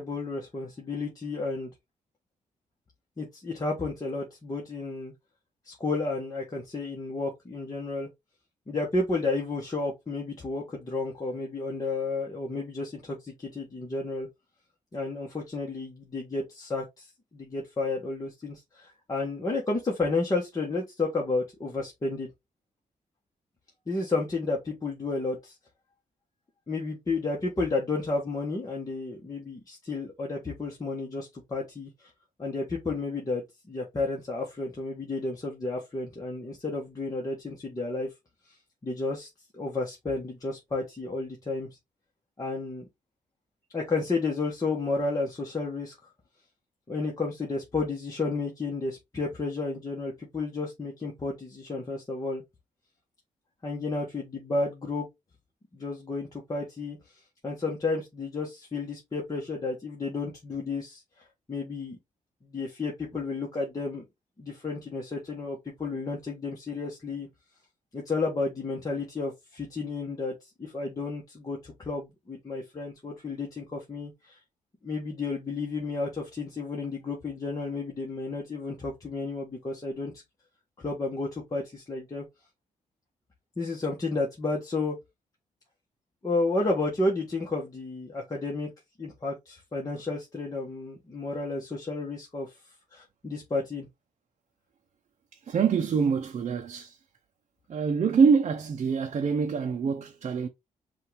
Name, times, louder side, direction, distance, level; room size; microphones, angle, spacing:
voice 1, 0.0-1.7 3.2-5.1 5.6-8.1 8.7-14.3 14.9-22.3 23.9-25.5 26.7-32.1 32.4-38.1 38.8-39.3 39.5-41.7 42.4-42.8 43.7-45.9 46.9-52.4 53.6-55.1 55.7-57.0 57.4-61.0 61.5-62.0 62.5-64.0 64.4-67.3 67.9-74.4 74.8-80.1 80.8-82.2 83.6-85.0 86.2-88.7 89.0-92.5 92.9-93.9, left 3 dB, 25° left, 1.3 m, -32 dB
voice 2, 95.3-97.0 97.7-100.5, right 6 dB, 55° right, 0.7 m, -25 dB
5.5 x 2.6 x 3.3 m
cardioid pair, 105°, 14 cm